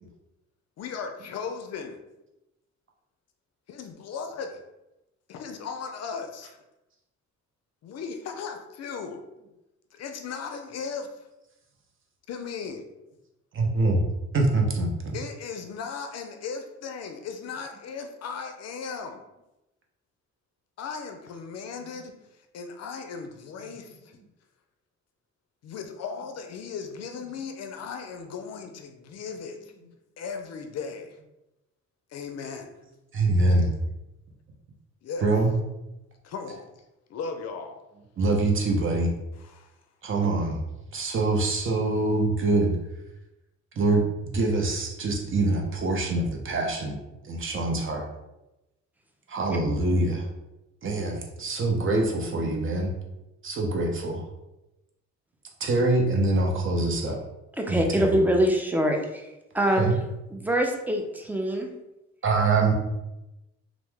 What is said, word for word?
We are chosen. His blood is on us. We have to. It's not an if to me. It is not an if thing. It's not if I am. I am commanded and I am graced with all that he has given me, and I am going to give it every day. Amen. Amen. Yeah. Bro. Come on. Love y'all. Love you too, buddy. Come on. So, so good. Lord, give us just even a portion of the passion in Sean's heart. Hallelujah. Man, so grateful for you, man. So grateful. Terry, and then I'll close this up. Okay, it'll be really short. Um, okay. Verse eighteen. Um,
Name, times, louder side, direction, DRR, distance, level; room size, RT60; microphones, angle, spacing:
voice 1, 0.8-2.0 3.7-4.6 5.3-6.5 7.8-9.2 9.9-11.1 12.3-12.8 15.1-19.2 20.8-22.1 22.5-24.2 25.6-29.7 30.2-31.2 32.1-32.7 35.0-35.3 36.2-36.7 37.1-37.8 39.4-39.7, left 5 dB, 60° left, 6 dB, 0.5 m, -37 dB
voice 2, 13.5-14.0 14.3-15.2 33.1-33.7 35.2-35.5 38.2-39.1 40.0-40.6 40.9-42.8 43.8-44.0 44.3-47.0 47.2-48.0 49.3-50.3 50.8-52.9 53.4-54.3 55.6-57.2 57.7-58.2 59.8-59.9 62.2-62.7, right 2 dB, 40° right, 1 dB, 0.7 m, -24 dB
voice 3, 57.6-59.3 59.5-59.9 60.3-61.7, right 1 dB, 5° right, 2 dB, 0.4 m, -24 dB
2.8 x 2.0 x 3.3 m, 0.95 s
cardioid pair, 90°, 30 cm